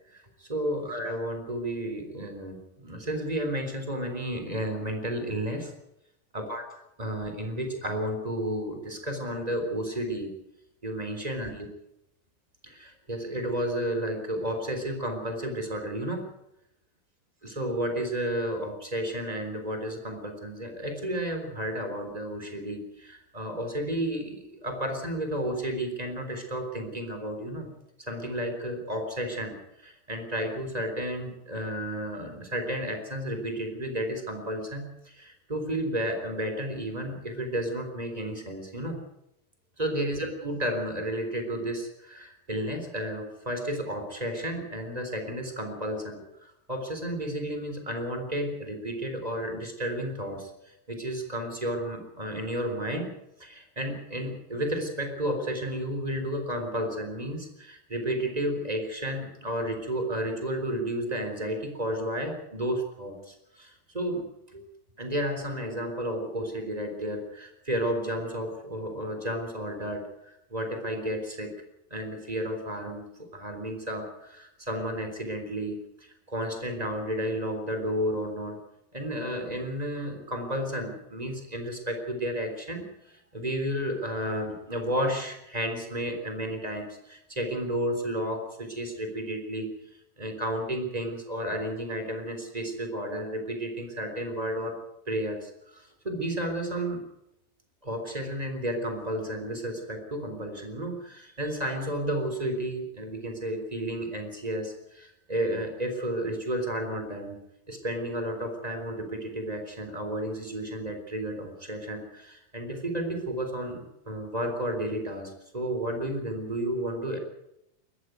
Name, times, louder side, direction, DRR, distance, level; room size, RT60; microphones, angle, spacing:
voice 1, 0.1-5.7 6.3-6.6 7.0-10.3 10.8-11.5 12.6-16.3 17.4-27.7 28.1-39.0 39.8-53.1 53.4-64.2 64.5-64.6 65.0-71.5 71.9-78.6 78.9-89.7 90.2-94.8 95.1-97.0 97.8-107.4 107.7-117.2, right 1 dB, 10° right, 5 dB, 3.5 m, -32 dB
21.0 x 15.0 x 9.4 m, 0.83 s
omnidirectional pair, 4.1 m